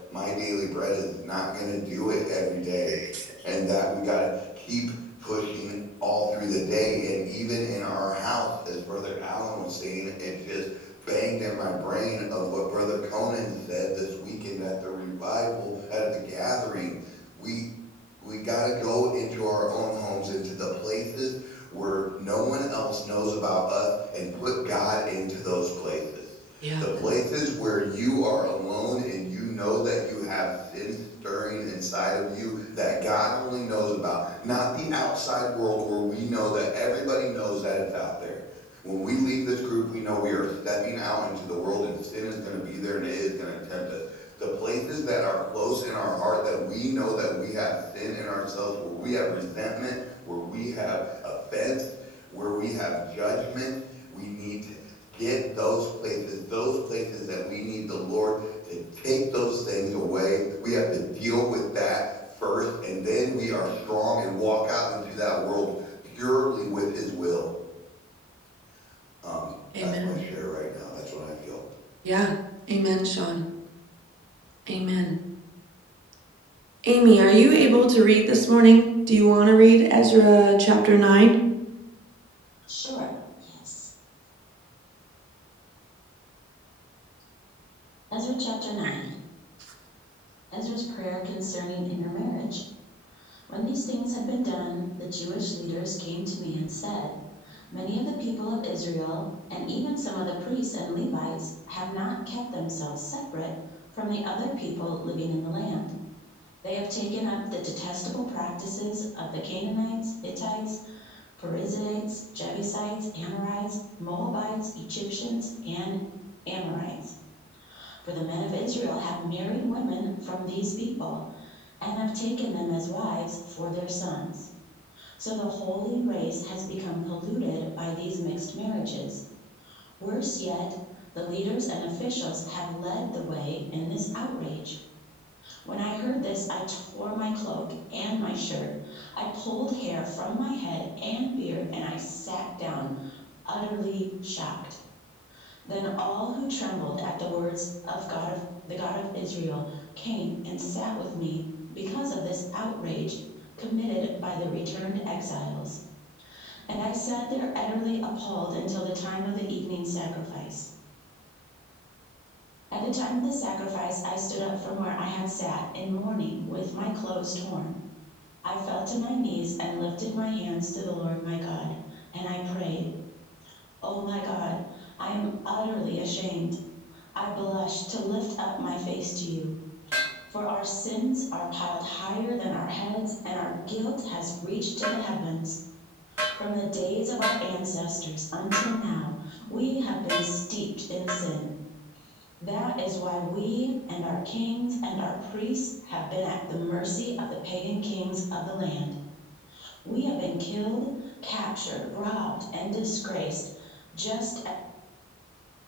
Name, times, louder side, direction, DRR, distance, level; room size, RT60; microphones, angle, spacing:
voice 1, 0.1-4.9 5.2-5.8 6.0-17.6 18.2-38.4 38.8-53.8 54.1-67.5 69.2-69.5 69.8-71.6, equal, 5° left, -8 dB, 1.0 m, -29 dB
voice 2, 69.7-70.2 72.0-72.3 72.7-73.4 74.7-75.1 76.8-81.4, right 2 dB, 65° right, 3 dB, 0.4 m, -18 dB
voice 3, 82.7-83.9 88.1-89.1 90.5-92.6 93.1-97.1 97.4-99.2 99.5-103.5 104.0-105.9 106.6-113.7 114.0-114.6 114.9-115.9 116.5-116.9 117.6-124.5 125.0-129.2 129.6-130.7 130.9-134.8 135.4-137.6 137.9-144.8 145.3-148.4 148.7-151.4 151.7-155.8 156.2-160.7 162.7-167.7 168.4-172.8 173.4-176.6 176.9-179.5 180.3-185.6 186.1-191.5 192.4-199.0 199.5-204.5, equal, 30° left, -8 dB, 0.7 m, -31 dB
sound 1, 179.9-180.2 184.8-185.0 186.2-186.4 187.2-187.4 188.5-188.8 190.1-190.3 191.1-191.2, equal, 10° right, 0.6 m, -28 dB
3.2 x 2.3 x 2.3 m, 0.95 s
head